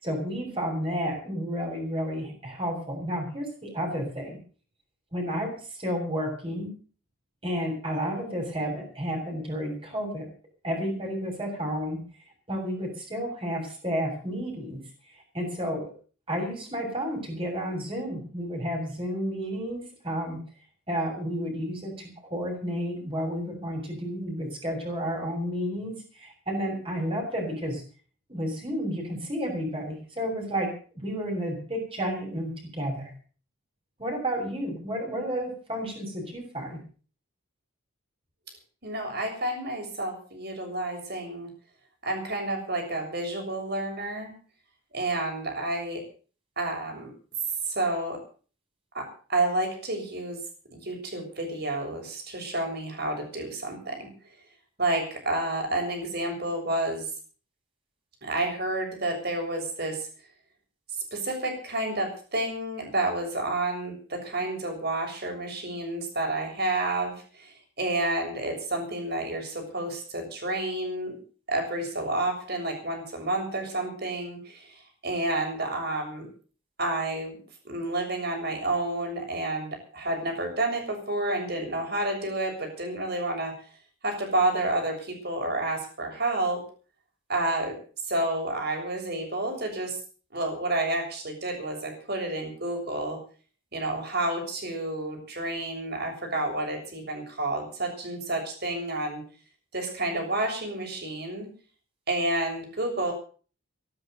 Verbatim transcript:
So we found that really, really helpful. Now, here's the other thing. When I was still working, and a lot of this happened, happened during COVID, everybody was at home, but we would still have staff meetings. And so I used my phone to get on Zoom. We would have Zoom meetings. Um, uh, we would use it to coordinate what we were going to do. We would schedule our own meetings. And then I loved it because with Zoom, you can see everybody. So it was like we were in the big giant room together. What about you? What, what are the functions that you find? You know, I find myself utilizing, I'm kind of like a visual learner, and I, um, so I, I like to use YouTube videos to show me how to do something. Like, uh, an example was I heard that there was this specific kind of thing that was on the kinds of washer machines that I have, and it's something that you're supposed to drain every so often, like once a month or something. And um, I'm living on my own and had never done it before and didn't know how to do it, but didn't really want to have to bother other people or ask for help. Uh, so I was able to just, well, what I actually did was I put it in Google, you know, how to drain, I forgot what it's even called, such and such thing on this kind of washing machine. And Google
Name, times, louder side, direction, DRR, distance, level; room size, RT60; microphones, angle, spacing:
voice 1, 0.0-4.4 5.1-5.5 5.8-6.7 7.4-10.3 10.6-12.0 12.5-14.8 15.3-15.9 16.3-20.4 20.9-27.8 28.3-30.7 30.9-33.1 34.0-36.8, equal, 25° right, 1 dB, 7.2 m, -31 dB
voice 2, 38.8-41.5 42.0-44.3 44.9-46.0 46.6-47.1 47.7-48.2 48.9-49.0 49.3-50.4 50.7-54.1 54.8-57.0 58.2-60.1 61.1-71.1 71.5-76.3 76.8-83.5 84.0-86.6 87.3-87.7 88.1-90.0 90.3-93.2 93.7-99.2 99.7-101.5 102.1-103.1, right 2 dB, 50° right, 3 dB, 6.7 m, -30 dB
15.5 x 12.0 x 6.7 m, 0.41 s
head